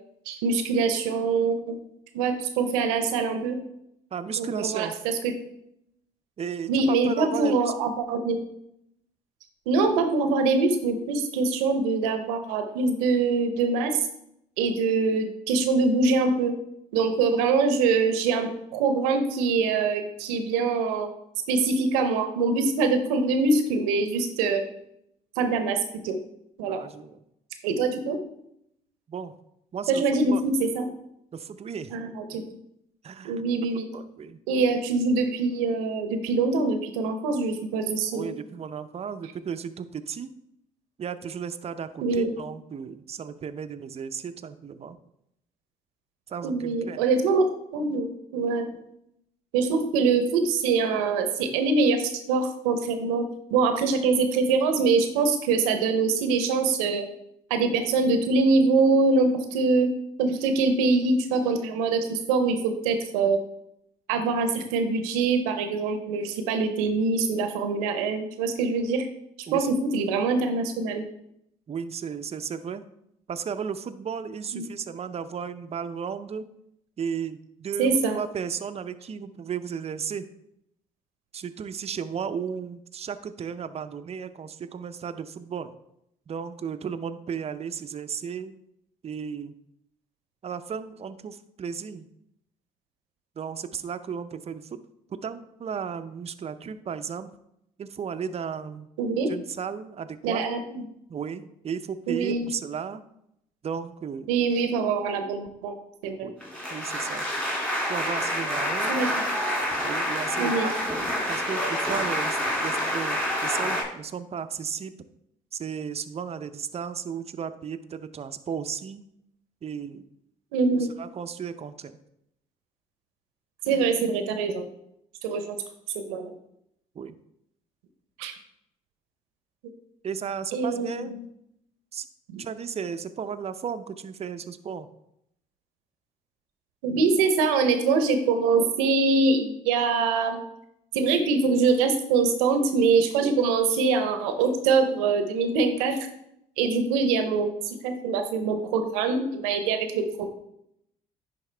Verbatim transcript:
musculation, tu vois, tout ce qu'on fait à la salle un peu. Ah, Donc euh, voilà, musculation. c'est parce que Et tu oui, parles mais pas pas d'avoir des pour muscles? avoir des... Non, pas pour avoir des muscles, mais plus question de d'avoir euh, plus de, de masse et de question de bouger un peu. Donc euh, vraiment, je, j'ai un programme qui est, euh, qui est bien euh, spécifique à moi. Mon but, c'est pas de prendre de muscles, mais juste euh, prendre de la masse plutôt. Ah, Voilà. je vois. Et toi, du coup? Bon, moi, Toi, c'est le tu m'as dit le football. foot, c'est ça? Le foot, oui. Ah, ok. Oui, oui, oui. Oui. Et euh, tu joues depuis, euh, depuis longtemps, depuis ton enfance, je suppose aussi. Oui, depuis mon enfance, depuis que je suis tout petit, il y a toujours des stades à côté, Oui, donc euh, ça me permet de m'exercer tranquillement, sans aucune oui. crainte. Honnêtement, moi, je trouve, ouais. Mais je trouve que le foot, c'est un, c'est un des meilleurs sports, contrairement. Bon, après, chacun ses préférences, mais je pense que ça donne aussi des chances euh, à des personnes de tous les niveaux, n'importe, n'importe quel pays, tu vois, contrairement à d'autres sports où il faut peut-être euh, avoir un certain budget, par exemple, je sais pas, le tennis ou la Formule un, tu vois ce que je veux dire? Je Oui, pense que c'est le foot, il est vraiment international. oui, c'est c'est- c'est vrai. Parce qu'avec le football, il suffit seulement d'avoir une balle ronde et deux C'est ou ça. trois personnes avec qui vous pouvez vous exercer. Surtout ici chez moi où chaque terrain abandonné est construit comme un stade de football. Donc, euh, tout le monde peut y aller s'exercer et à la fin, on trouve plaisir. Donc, c'est pour cela qu'on peut faire du foot. Pourtant, pour la musculature, par exemple, il faut aller dans une Oui. salle adéquate, La- oui, et il faut payer pour Oui. cela. Donc, euh, Oui, oui, il faut avoir la bonne pompe, c'est oui, vrai. oui, c'est ça. Il faut avoir assez de moyens, Oui. oui, et assez de temps. Oui. Parce que des fois, les, les- les- les salles ne sont pas accessibles. C'est souvent à des distances où tu dois payer peut-être le transport aussi. Et tout cela Mhm. constitue des contraintes. C'est vrai, c'est vrai, t'as raison. Je te rejoins sur ce point-là. Oui. Et ça se passe Et bien. Tu as dit c'est c'est pour avoir de la forme que tu fais ce sport. oui, c'est ça, honnêtement, j'ai commencé il y a... C'est vrai qu'il faut que je reste constante, mais je crois que j'ai commencé en octobre euh, deux mille vingt-quatre. Et du coup, il y a mon petit frère qui m'a fait mon programme, il m'a aidé avec le programme.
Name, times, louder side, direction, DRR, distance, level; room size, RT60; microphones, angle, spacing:
voice 1, 0.3-1.8 2.1-3.6 4.4-5.3 6.7-8.4 9.7-14.1 14.6-16.5 16.9-21.1 21.5-24.6 25.4-25.8 26.0-26.2 26.6-26.8 27.6-28.2 29.9-30.9 31.9-32.4 33.2-33.9 34.5-38.3 42.0-42.3 46.4-48.7 49.5-57.1 57.5-59.9 60.2-63.4 64.1-69.1 69.5-71.0 74.5-74.7 77.8-78.2 99.0-99.3 100.2-100.8 102.1-102.5 104.3-105.8 106.0-106.3 108.9-109.1 110.4-110.7 120.5-120.9 123.6-124.7 125.2-125.6 125.9-126.3 128.2-128.3 130.5-131.2 132.3-132.4 136.8-140.4 140.9-146.0 146.6-150.3, right 4 dB, 85° right, 7 dB, 0.8 m, -24 dB
voice 2, 4.1-4.9 6.4-7.9 26.7-27.2 29.1-29.3 29.7-30.0 30.3-30.4 31.3-31.9 33.0-33.4 33.9-34.4 38.1-40.3 41.0-45.0 46.3-47.0 69.5-69.7 71.7-72.9 73.3-76.5 77.0-80.3 81.3-85.7 86.3-88.5 89.0-89.5 90.4-92.1 93.4-94.8 95.1-97.3 97.8-98.9 99.3-100.5 101.1-103.0 103.6-104.3 106.2-106.4 106.7-107.3 107.9-109.0 109.8-114.9 115.5-119.0 119.6-120.0 121.0-122.0 127.0-127.2 130.0-131.2 131.9-132.1 132.4-134.9, right 7 dB, 35° right, 10 dB, 0.6 m, -34 dB
sound 1, 106.4-113.8, equal, 5° left, 2.5 m, -27 dB
10.5 x 3.6 x 3.3 m, 0.78 s
hypercardioid pair, 60°, 17 cm